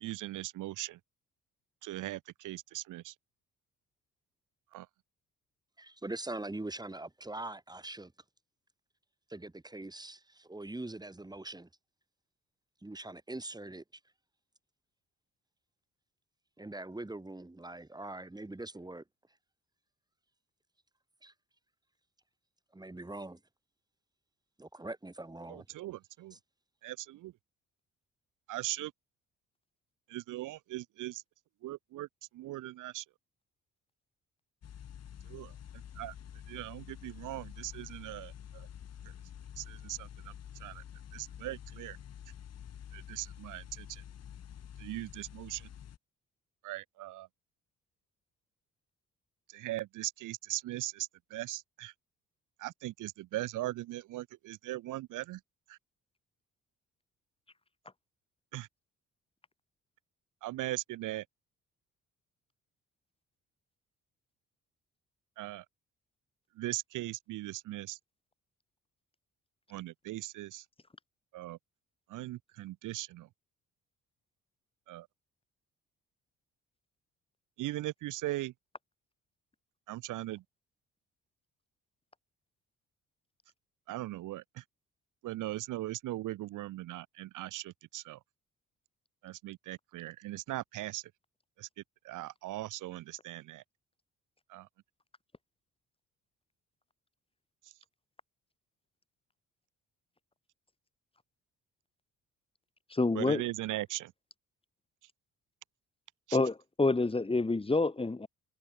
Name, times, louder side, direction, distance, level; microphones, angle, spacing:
voice 1, 0.0-1.0 1.8-3.1 4.7-4.9 25.5-26.3 26.8-27.3 28.5-28.9 30.1-31.2 31.6-32.1 32.3-33.0 35.3-35.5 36.0-36.1 36.5-38.7 39.6-40.3 40.6-40.8 41.1-42.0 42.9-44.0 44.8-45.7 46.6-47.3 49.5-51.9 52.6-55.4 55.7-55.8 58.5-58.7 60.4-61.2 65.4-65.6 66.6-68.0 69.7-70.6 71.3-71.6 72.1-73.3 74.9-75.1 77.6-78.5 79.9-80.4 83.9-84.6 85.2-88.2 89.2-91.0 91.6-91.7 92.0-93.6 94.5-94.7 103.1-104.1 106.3-106.4, right 16 dB, 90° right, 2.8 m, -39 dB
voice 2, 5.8-8.1 9.3-11.7 12.8-13.8 16.6-19.0 21.2-21.3 22.7-23.4 24.6-25.7 26.3-26.4, right 2 dB, 15° right, 5.0 m, -42 dB
sound 1, 34.6-46.0, left 9 dB, 55° left, 2.5 m, -48 dB
voice 3, 102.9-103.4 106.3-108.3, left 3 dB, 20° left, 2.7 m, -28 dB
cardioid pair, 90°, 30 cm